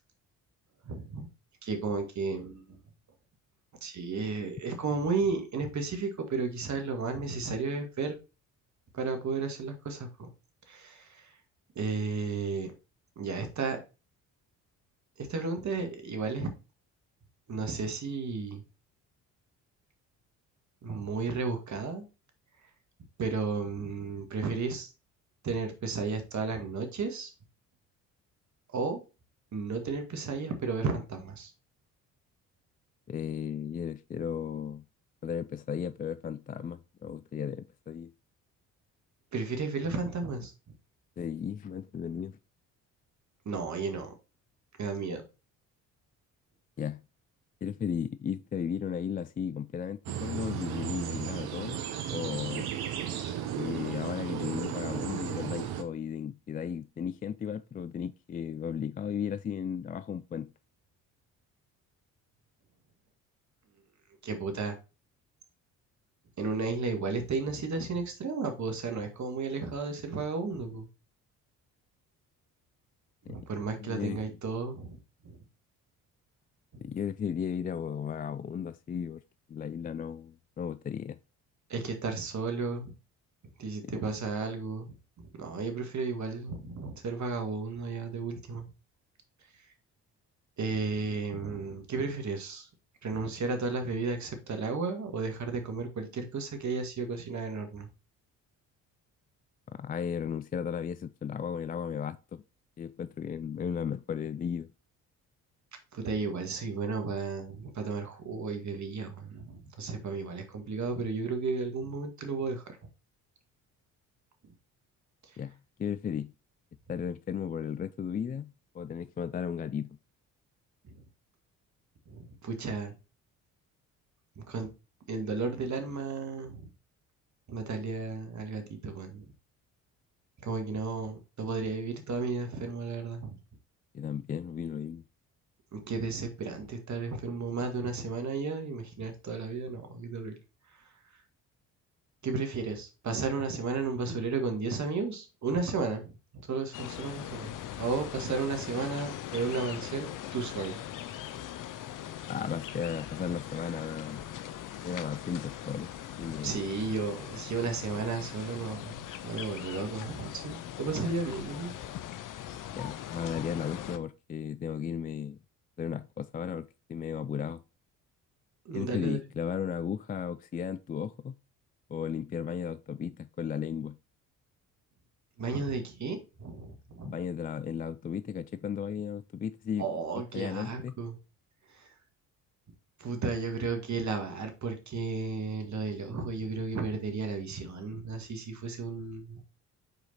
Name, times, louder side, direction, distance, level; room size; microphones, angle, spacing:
voice 1, 0.9-1.3 1.6-2.8 3.8-8.2 8.9-10.3 10.7-11.3 11.8-12.7 13.2-13.8 15.2-16.5 17.5-18.6 20.8-22.0 23.2-24.9 25.4-27.3 28.7-29.0 29.5-31.5 39.3-40.5 43.5-44.1 44.8-45.2 64.2-64.8 66.4-70.9 73.3-75.0 75.2-75.4 76.7-76.8 81.7-82.9 83.6-88.6 90.6-92.7 93.0-97.9 105.9-112.6 120.8-121.0 122.1-122.9 124.4-124.7 125.1-126.7 127.5-129.3 130.4-133.3 135.7-140.4 142.2-150.8 156.4-161.7 168.7-169.2 175.4-177.1 179.8-181.2 181.8-181.9 183.0-189.4, right 4 dB, 45° right, 1.9 m, -33 dB
voice 2, 33.1-34.8 35.2-38.1 41.2-42.4 46.8-47.0 47.6-51.8 52.1-52.7 53.5-60.5 73.3-73.4 73.7-74.2 76.8-79.2 79.5-81.2 83.8-84.0 99.8-102.4 102.8-104.7 115.4-116.3 116.9-119.9 133.9-135.0 152.3-154.3 154.8-155.9 156.2-156.6 162.7-165.4 165.8-167.6 168.7-171.4 171.9-174.0 177.0-179.9 180.3-181.0, left 7 dB, 25° left, 0.4 m, -35 dB
sound 1, 50.1-55.8, right 10 dB, 70° right, 1.0 m, -35 dB
sound 2, 146.7-164.0, left 11 dB, 55° left, 0.7 m, -41 dB
5.0 x 4.7 x 4.1 m
hypercardioid pair, 55°, 39 cm